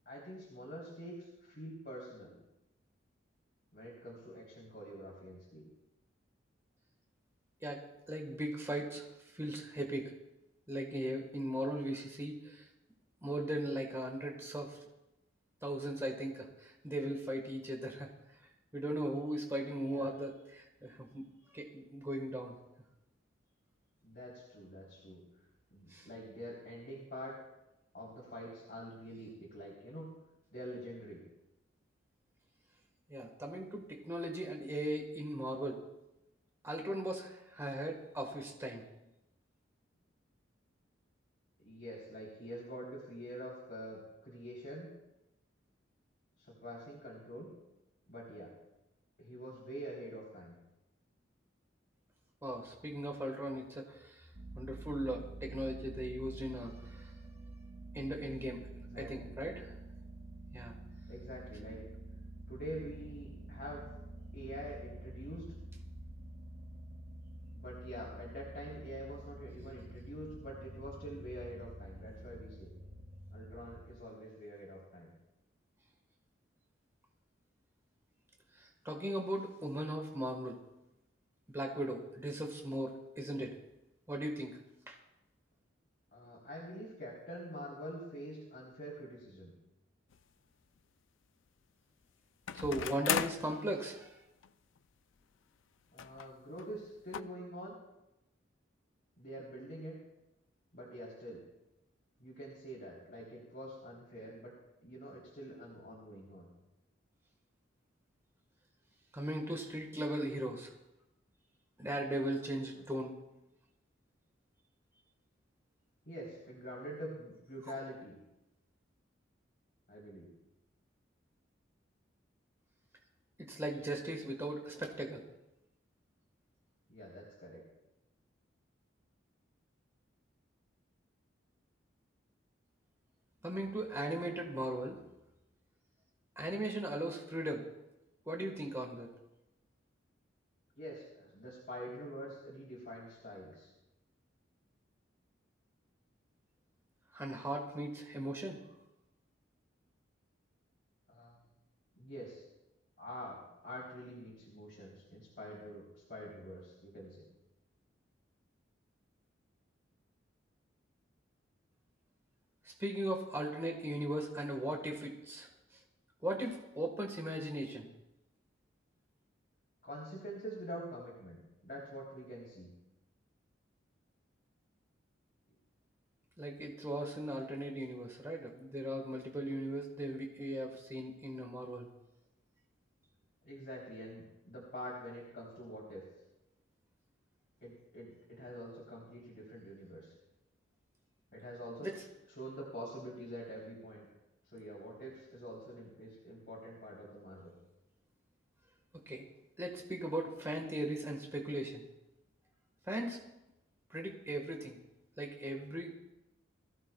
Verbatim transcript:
I think smaller stakes feel personal when it comes to action choreography and skill. Yeah, like big fights feels epic. Like uh, in Marvel, we see more than like hundreds of thousands. I think uh, they will fight each other. We don't know who is fighting who are Yeah, the uh, going down. that's true. That's true. Like their ending part of the fights are really epic. Like you know, they are legendary. Yeah, coming to technology and A I in Marvel, Ultron was ahead of his time. Yes, like he has got the fear of uh, creation, surpassing control. But yeah, he was way ahead of time. Wow, speaking of Ultron, it's a wonderful uh, technology they used in uh, in the end game. I think, Exactly. right? Yeah, Exactly. Like today we have A I introduced, but yeah, at that time A I was not even introduced, but it was still way ahead of time. That's why we say Ultron is always way ahead of time. talking about Woman of Marvel, Black Widow deserves more, isn't it? What do you think? Uh, I believe Captain Marvel faced unfair criticism. So Wanda is complex. Uh, growth is still going on. They are building it, but yeah, still you can say that like it was unfair, but you know it's still on ongoing on. Coming to street level heroes, Daredevil changed tone. Yes, it grounded the brutality, I believe. It's like justice without spectacle. Yeah, that's correct. Coming to animated Marvel, animation allows freedom. What do you think on that? Yes, the Spider-Verse redefined styles. And heart meets emotion. Uh, yes, art, art really meets emotions in Spider Spider-Verse, you can say. Speaking of alternate universe and what if it's what if opens imagination? Consequences without commitment. That's what we can see. Like it was in alternate universe, right? There are multiple universe that we we have seen in Marvel. Exactly, and the part when it comes to what if, it, it, it has also completely different universe. It has also That's shown the possibilities at every point. So yeah, what ifs is also an im- is important part of the Marvel. okay. Let's speak about fan theories and speculation. Fans predict everything. Like every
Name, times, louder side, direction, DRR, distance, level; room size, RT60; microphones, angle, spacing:
voice 1, 0.1-2.4 3.7-5.7 19.8-20.1 24.0-25.2 25.7-27.4 27.9-30.1 30.5-31.3 41.6-44.9 46.4-47.5 48.1-48.5 49.2-50.6 56.2-56.3 58.8-59.3 61.1-61.8 62.5-63.9 64.3-65.5 67.5-72.7 73.3-75.1 86.1-89.5 95.9-97.8 99.2-100.0 100.7-101.5 102.2-104.6 104.8-106.5 112.7-112.8 116.1-118.2 119.9-120.3 126.9-127.6 140.7-143.7 151.1-151.5 152.0-152.4 153.0-157.2 169.8-172.7 183.4-186.0 187.6-190.1 191.3-192.0 192.3-194.1 194.4-197.5, equal, 45° left, -4 dB, 3.6 m, -46 dB
voice 2, 7.6-10.1 10.7-12.7 13.2-14.8 15.6-18.1 18.7-21.3 21.5-22.5 25.9-26.1 33.1-35.8 36.6-38.8 52.4-54.3 54.5-57.1 57.9-58.6 59.0-59.7 60.5-60.7 78.5-80.6 81.5-83.6 84.1-84.6 84.9-85.0 92.5-94.2 109.1-110.7 111.8-113.1 123.4-125.2 133.4-135.0 136.4-137.7 138.3-139.1 147.1-148.6 162.6-165.5 166.2-167.9 176.4-181.9 191.8-191.9 199.1-199.3 199.6-201.8 202.9-203.2 203.9-204.8 205.2-206.0, right 1 dB, 15° right, 2 dB, 1.5 m, -38 dB
sound 1, 54.3-74.0, right 1 dB, 35° right, 1.0 m, -48 dB
sound 2, 90.1-90.2 92.5-93.5 94.4-94.5 94.8-94.9 96.0-96.3 96.6-96.7 97.1-97.2, left 9 dB, 85° left, 0.5 m, -36 dB
22.5 x 15.5 x 2.3 m, 0.94 s
head